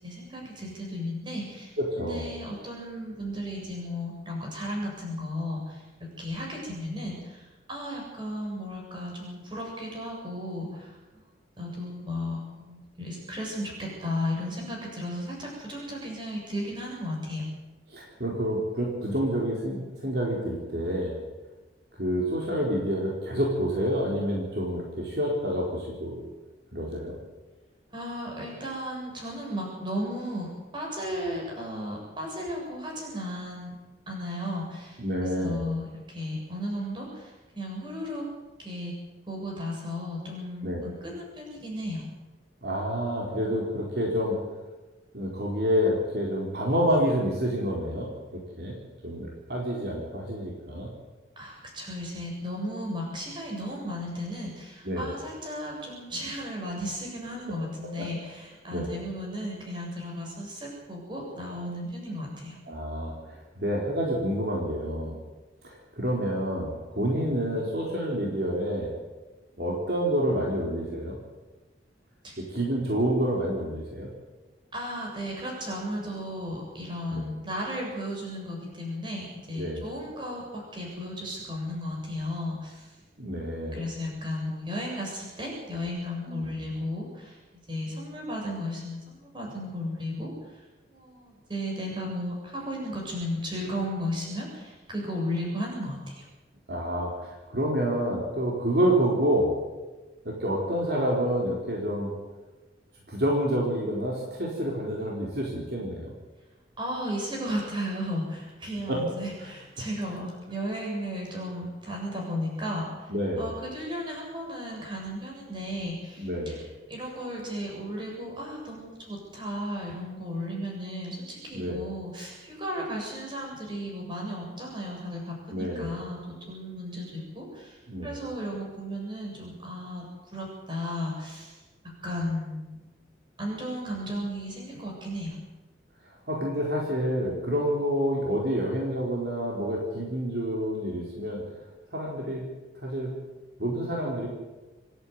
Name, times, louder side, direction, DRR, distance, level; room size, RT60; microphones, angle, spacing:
voice 1, 0.0-5.8 6.2-11.2 11.6-17.4 27.9-33.8 34.1-38.2 38.6-38.9 39.3-42.0 51.4-62.6 72.2-72.4 74.7-82.9 83.4-87.4 87.7-90.3 90.9-96.2 106.8-113.1 113.4-116.6 116.9-130.0 130.3-131.6 132.0-132.7 133.4-135.4, equal, 25° right, -1 dB, 7.5 m, -35 dB
voice 2, 1.8-2.3 17.9-21.2 22.0-26.2 26.7-27.2 35.0-35.6 40.6-40.8 42.6-44.4 45.1-48.8 49.0-50.9 54.8-55.1 58.0-58.1 58.7-58.9 62.7-65.1 65.6-68.9 69.6-71.2 72.4-74.1 77.1-77.2 79.5-79.9 83.2-83.8 86.3-86.7 96.7-99.5 100.2-102.1 103.1-106.1 108.9-109.0 113.1-113.5 116.2-116.6 121.5-121.8 125.5-126.0 127.9-128.2 136.3-141.4 141.9-142.5 142.8-143.1 143.6-144.3, equal, 60° right, -3 dB, 4.4 m, -28 dB
26.5 x 11.0 x 9.6 m, 1.2 s
head